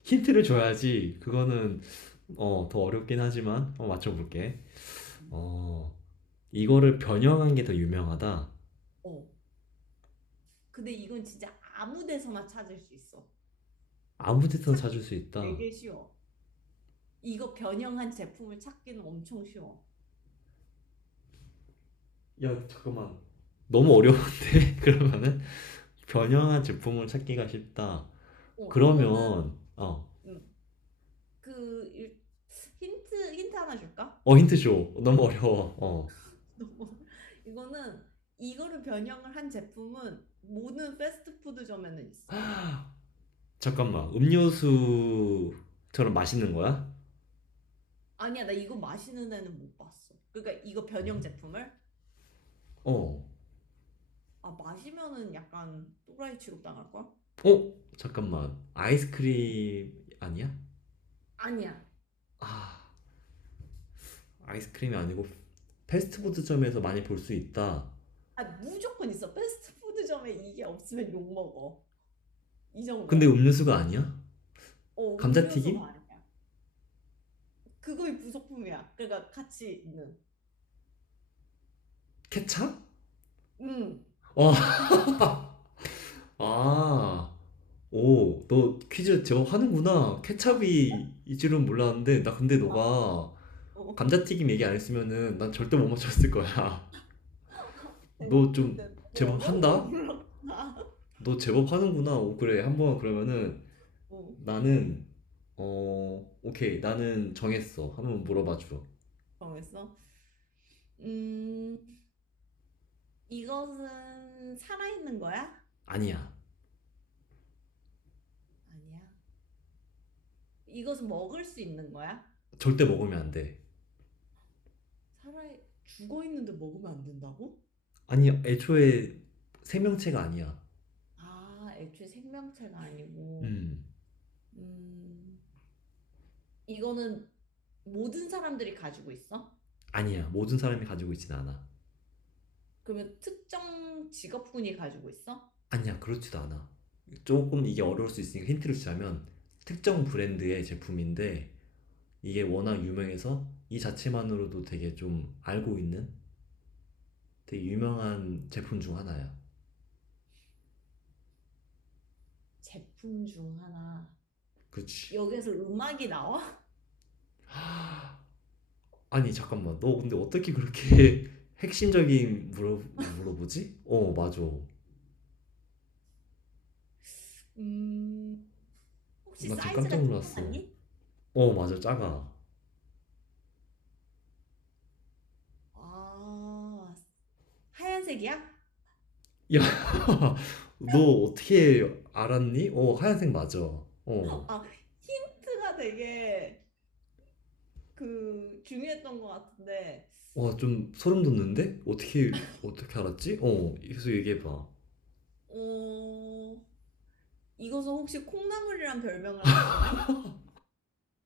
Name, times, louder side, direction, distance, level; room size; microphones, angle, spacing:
voice 1, 0.1-5.9 6.5-8.5 14.2-15.5 22.4-23.2 23.7-28.1 28.7-30.0 34.3-36.1 42.3-42.9 43.6-45.6 45.9-46.9 52.8-53.2 57.4-57.7 58.0-60.6 62.4-62.8 64.0-64.2 64.5-65.3 65.9-67.9 73.1-74.2 74.6-74.7 75.2-75.8 82.3-82.8 84.4-87.3 87.9-93.3 94.0-96.8 98.2-98.8 99.2-99.9 101.2-103.6 104.4-105.0 105.6-108.8 115.9-116.3 122.6-123.5 128.1-129.2 129.7-130.5 133.4-133.8 139.9-141.6 145.7-146.7 147.3-149.2 149.7-151.5 152.2-156.1 157.5-159.3 164.7-165.1 167.5-168.2 169.1-174.7 179.4-180.5 181.3-182.3 189.5-194.4 200.4-204.7 209.4-210.6, left 4 dB, 40° left, 0.4 m, -27 dB
voice 2, 10.7-13.2 15.4-16.1 17.2-19.8 28.6-29.4 30.2-30.5 31.4-32.2 32.5-34.2 36.1-38.1 38.4-42.4 48.2-49.9 50.3-51.7 54.4-57.1 61.4-61.9 66.2-66.4 68.4-71.8 72.7-73.3 75.0-76.2 77.8-80.1 83.6-84.0 90.5-90.6 92.7-92.9 93.8-94.0 96.9-97.0 97.5-98.9 99.1-101.3 104.1-104.4 109.4-109.9 111.0-112.0 113.3-115.6 118.7-119.2 120.7-122.3 125.2-127.6 131.2-133.6 134.5-135.5 136.7-137.3 137.9-139.5 142.9-145.5 149.9-150.1 162.6-164.1 165.1-166.6 173.0-173.2 177.0-178.4 179.3-180.7 185.7-187.0 187.7-188.6 190.9-191.0 194.2-196.6 198.0-200.0 202.3-202.6 205.5-206.6 207.6-210.0, right 3 dB, 35° right, 0.8 m, -39 dB
7.4 x 6.5 x 2.6 m
head